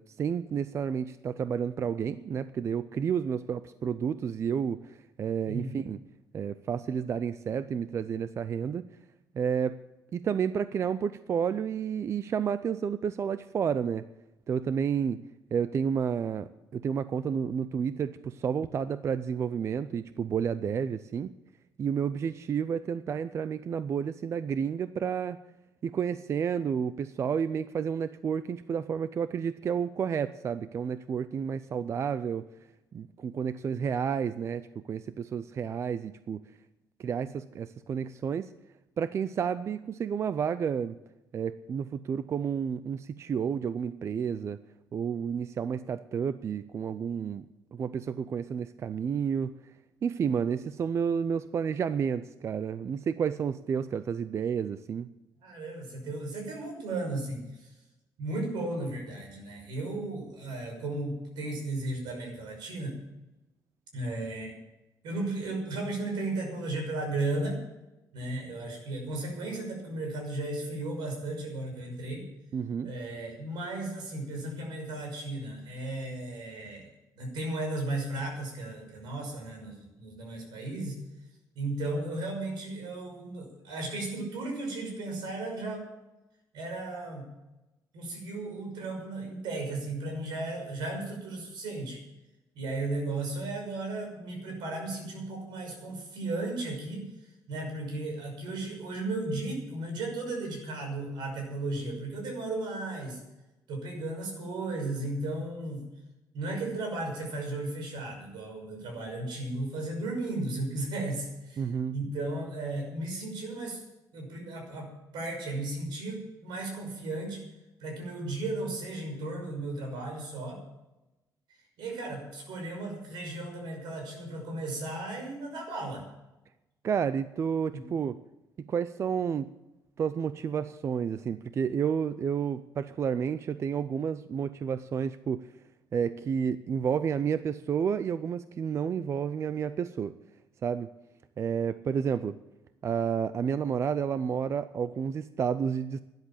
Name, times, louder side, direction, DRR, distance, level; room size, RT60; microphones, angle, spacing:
voice 1, 0.2-6.0 6.3-8.8 9.3-9.8 10.1-14.1 14.5-15.2 15.5-21.3 21.8-25.4 25.8-32.4 32.9-36.4 37.0-38.5 39.0-41.0 41.3-44.6 44.9-47.5 47.7-49.5 50.0-55.1 72.5-72.9 111.6-111.9 126.8-128.2 128.6-129.5 130.0-135.5 135.9-140.1 140.6-140.9 141.4-142.3 142.8-146.0, right 7 dB, 40° right, 14 dB, 0.5 m, -30 dB
voice 2, 5.5-5.8 55.4-57.8 58.2-63.0 63.9-64.5 65.0-67.6 68.1-72.3 72.8-76.9 77.1-81.0 81.5-85.9 86.5-87.3 87.9-92.0 92.5-103.2 103.7-105.9 106.3-111.7 111.9-113.8 114.1-117.4 117.8-120.6 121.8-126.0 127.7-127.8, right 2 dB, 80° right, 2 dB, 6.0 m, -35 dB
13.0 x 10.5 x 7.3 m, 0.99 s
cardioid pair, 145°, 8 cm